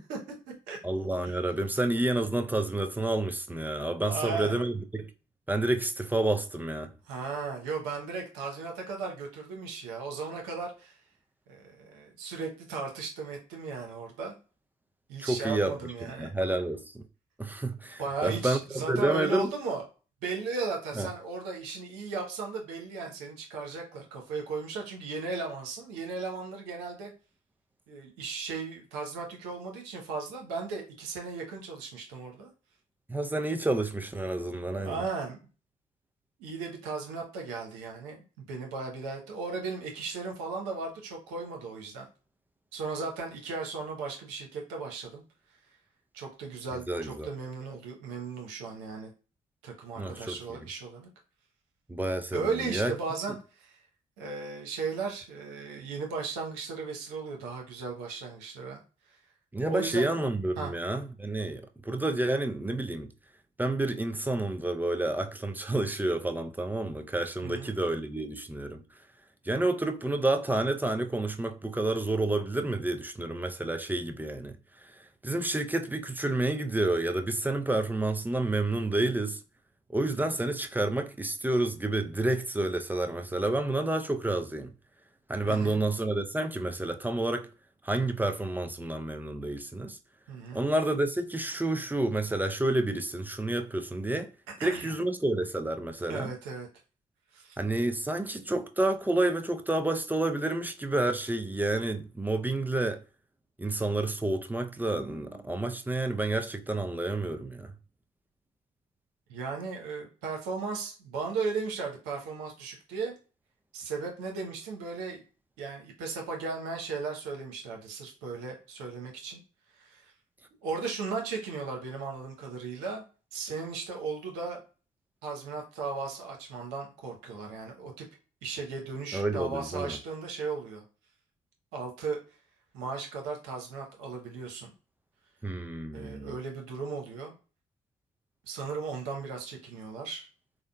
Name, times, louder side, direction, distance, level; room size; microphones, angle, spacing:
voice 1, 0.8-5.1 5.5-6.9 15.2-15.7 16.2-17.1 17.4-19.5 21.0-21.1 33.1-35.0 46.9-47.3 50.0-50.6 51.9-52.9 59.5-63.1 63.6-68.8 69.4-79.4 79.9-84.7 85.3-87.5 87.8-90.0 90.5-94.3 94.6-96.3 97.6-103.0 103.6-107.7 129.1-130.0 135.4-136.4, right 2 dB, 10° right, 0.5 m, -29 dB
voice 2, 4.0-4.6 7.1-11.0 11.5-14.3 15.1-16.3 18.0-19.8 20.2-27.1 27.9-32.5 34.7-35.4 36.4-42.1 42.7-45.2 46.1-49.1 49.6-51.1 52.3-53.8 54.2-58.8 59.1-59.2 59.5-60.2 60.6-60.7 67.4-67.7 85.4-85.8 90.3-90.6 94.5-94.9 96.1-96.7 97.3-97.6 109.3-113.2 113.7-115.2 115.6-119.4 119.8-120.1 120.6-123.0 123.3-124.6 125.2-128.0 128.4-130.8 131.7-132.2 132.7-134.7 135.9-137.3 138.4-140.3, right 4 dB, 90° right, 0.8 m, -36 dB
3.7 x 2.0 x 2.2 m
hypercardioid pair, 45°, 18 cm